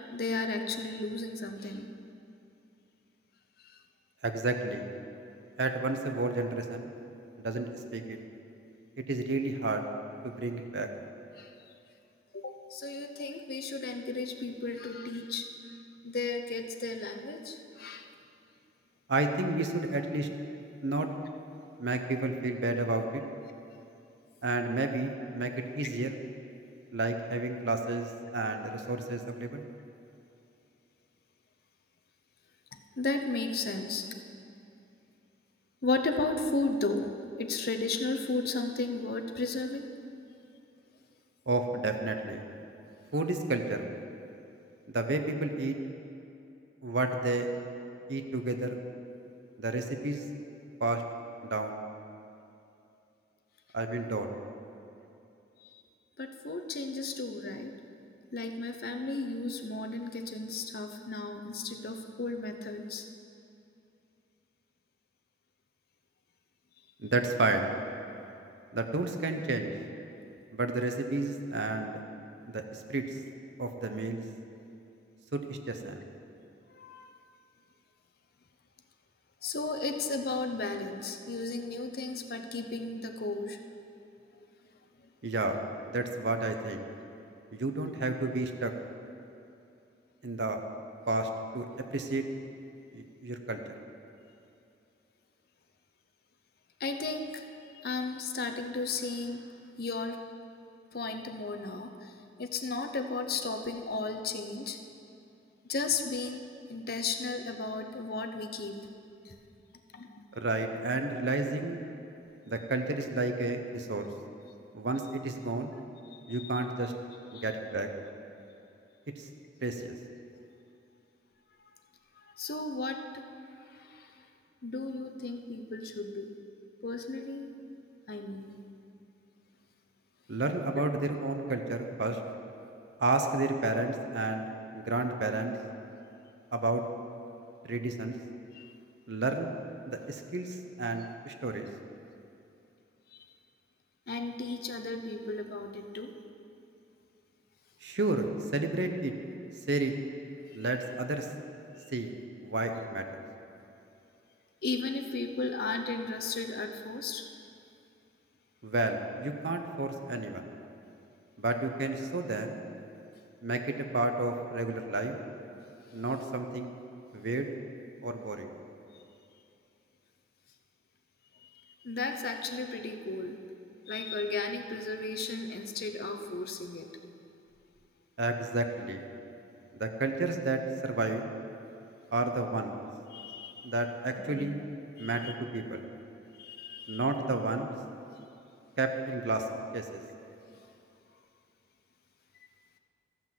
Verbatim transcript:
they are actually losing something. Exactly. At once a whole generation doesn't speak it, it is really hard to bring it back. So, you think we should encourage people to teach their kids their language? I think we should at least not make people feel bad about it and maybe make it easier, like having classes and resources available. That makes sense. What about food though? It's traditional food something worth preserving? Oh, definitely. Food is culture. The way people eat, what they eat together, the recipes passed down, I've been told. But food changes too, right? Like my family use modern kitchen stuff now instead of old methods. That's fine. The tools can change, but the recipes and the spirits of the meals should stay same. So it's about balance, using new things but keeping the core. Yeah, that's what I think. You don't have to be stuck in the past to appreciate y- your culture. I think I'm starting to see your point more now. It's not about stopping all change, just being intentional about what we keep. Right, and realizing the culture is like a resource. Once it is gone, you can't just get it back. It's precious. So, what do you think people should do? Personally, I mean, Learn about their own culture first. Ask their parents and grandparents about traditions. Learn the skills and stories. and teach other people about it too. Sure, celebrate it, share it, let others see why it matters. Even if people aren't interested at first. Well, you can't force anyone, but you can show them, make it a part of regular life, not something weird or boring. That's actually pretty cool. Like organic preservation instead of forcing it. Exactly. The cultures that survive are the ones that actually matter to people, not the ones kept in glass cases.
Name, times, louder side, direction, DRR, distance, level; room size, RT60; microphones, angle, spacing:
voice 1, 0.1-1.9 11.4-11.5 12.3-15.5 16.0-18.1 33.0-34.1 35.8-37.1 37.4-39.9 55.6-55.8 56.2-57.7 58.3-63.0 76.7-77.1 79.4-83.6 96.8-97.4 97.7-99.4 99.8-100.2 100.9-102.1 102.4-104.8 105.7-108.7 109.3-109.4 109.9-110.2 116.1-116.4 117.3-117.5 122.4-123.2 123.7-124.1 124.6-126.3 126.8-127.5 128.1-128.6 130.7-130.8 138.5-138.7 143.1-143.2 144.1-146.1 150.6-150.7 154.6-157.2 165.8-166.0 171.4-173.4 173.9-176.9 183.1-183.7 184.3-184.5 185.0-185.3 186.4-187.1, left 3 dB, 60° left, 6 dB, 0.8 m, -35 dB
voice 2, 4.2-4.9 5.6-6.9 7.4-7.7 7.9-8.2 9.1-9.8 10.2-10.9 19.1-20.3 20.8-21.1 21.8-23.2 24.4-26.2 26.9-29.6 41.5-42.4 43.1-43.8 44.9-45.8 46.8-47.5 48.1-48.8 49.6-50.2 50.8-51.0 51.4-51.8 53.7-54.3 67.0-67.7 68.7-69.7 70.5-72.0 72.5-73.0 73.6-74.2 75.3-76.0 85.2-85.5 85.9-86.9 87.5-88.7 90.2-90.6 91.1-91.3 91.5-92.2 92.9-93.6 110.4-111.8 112.5-114.1 114.7-115.7 116.3-116.9 117.3-117.9 119.2-119.3 119.6-119.8 130.3-132.2 133.0-134.5 134.7-135.5 136.5-136.8 137.6-138.2 139.1-139.5 139.9-141.7 147.8-149.1 149.7-149.9 150.5-151.3 151.9-152.1 152.4-153.0 158.6-160.4 161.4-162.6 163.4-163.6 163.9-165.2 165.9-166.7 167.1-167.5 168.0-168.5 178.2-179.0 179.7-181.3 182.1-182.7 183.6-184.6 185.0-185.8 186.9-187.7 188.8-189.4 189.7-190.0, right 2 dB, 75° right, 6 dB, 0.9 m, -31 dB
13.5 x 6.1 x 7.4 m, 2.7 s
head